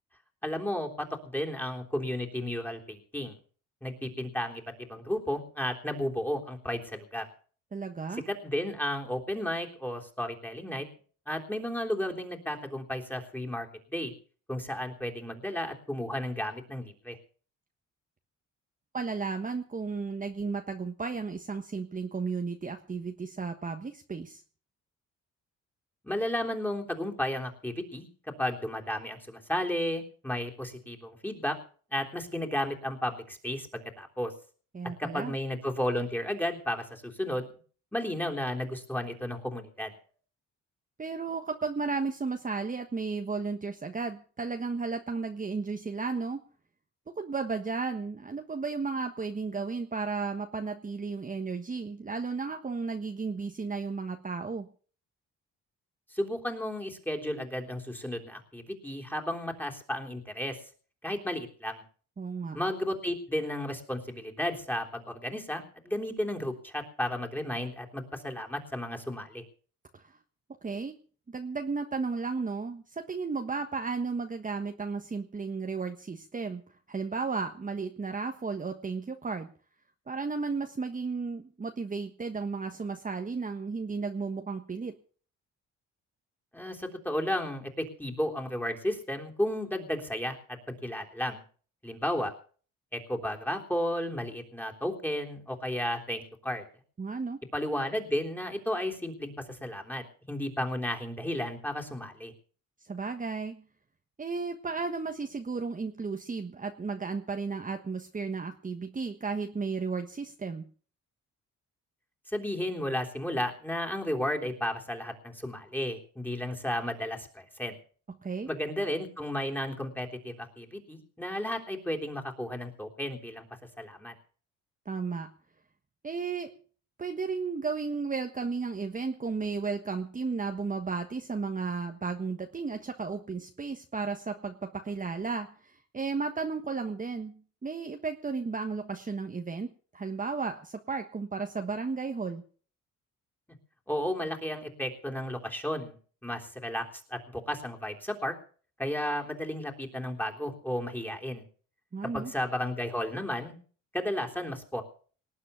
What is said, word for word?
Alam mo, patok din ang community mural painting. Nagpipinta ang iba't ibang grupo at nabubuo ang pride sa lugar. Talaga? Sikat din ang open mic o storytelling night at may mga lugar ding nagtatagumpay sa free market day kung saan pwedeng magdala at kumuha ng gamit ng libre. Malalaman kung naging matagumpay ang isang simpleng community activity sa public space? Malalaman mong tagumpay ang activity kapag dumadami ang sumasali, may positibong feedback, at mas ginagamit ang public space pagkatapos. Kaya At kapag pala. may nagvo-volunteer agad para sa susunod, malinaw na nagustuhan ito ng komunidad. Pero kapag maraming sumasali at may volunteers agad, talagang halatang nag enjoy sila, no? Bukod ba ba dyan, ano pa ba yung mga pwedeng gawin para mapanatili yung energy? Lalo na nga kung nagiging busy na yung mga tao. Subukan mong i-schedule agad ang susunod na activity habang mataas pa ang interes, kahit maliit lang. Oo nga. Mag-rotate din ng responsibilidad sa pag-organisa at gamitin ng group chat para mag-remind at magpasalamat sa mga sumali. Okay. Dagdag na tanong lang, no? Sa tingin mo ba paano magagamit ang simpleng reward system? Halimbawa, maliit na raffle o thank you card para naman mas maging motivated ang mga sumasali ng hindi nagmumukhang pilit. Ah, sa totoo lang, epektibo ang reward system kung dagdag saya at pagkilala lang. Halimbawa, eco bag raffle, maliit na token, o kaya thank you card. Nga, no? Ipaliwanag din na ito ay simpleng pasasalamat, hindi pangunahing dahilan para sumali. Sa bagay. Eh, paano masisigurong inclusive at magaan pa rin ang atmosphere ng activity kahit may reward system? Sabihin mula simula na ang reward ay para sa lahat ng sumali, hindi lang sa madalas present. Okay? Maganda rin kung may non-competitive activity na lahat ay pwedeng makakuha ng token bilang pasasalamat. Tama. Eh, puwede ring gawing welcoming ang event kung may welcome team na bumabati sa mga bagong dating at saka open space para sa pagpapakilala. Eh, matanong ko lang din, may epekto rin ba ang lokasyon ng event? Halimbawa, sa park kumpara sa barangay hall? Oo, malaki ang epekto ng lokasyon. Mas relaxed at bukas ang vibe sa park, kaya madaling lapitan ng bago o mahiyain. Nga, no? Kapag sa barangay hall naman, kadalasan mas po.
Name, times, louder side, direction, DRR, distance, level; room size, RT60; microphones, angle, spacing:
voice 1, 0.4-3.4 3.8-7.3 8.3-10.9 11.3-13.7 13.9-14.1 14.5-17.2 26.0-28.1 28.4-31.6 31.9-34.3 35.0-37.5 37.9-39.9 56.1-60.6 61.0-61.8 62.5-69.4 86.5-91.4 91.8-92.3 92.9-96.6 97.5-102.3 112.3-117.7 118.5-123.4 123.8-124.1 143.9-145.9 146.2-148.3 148.8-151.4 152.1-153.6 153.9-154.8, left 1 dB, 5° left, 1 dB, 3.5 m, -33 dB
voice 2, 7.7-8.2 18.9-24.4 34.7-35.3 41.0-46.4 47.1-54.7 62.2-62.6 69.9-70.2 70.6-70.9 71.3-76.6 76.9-79.5 80.1-85.0 97.0-97.4 102.8-103.6 104.2-110.6 118.2-118.5 124.8-125.3 126.0-126.5 127.0-142.4 151.9-152.3, right 4 dB, 25° right, 5 dB, 1.3 m, -34 dB
19.0 x 8.4 x 7.0 m, 0.43 s
cardioid pair, 90°, 30 cm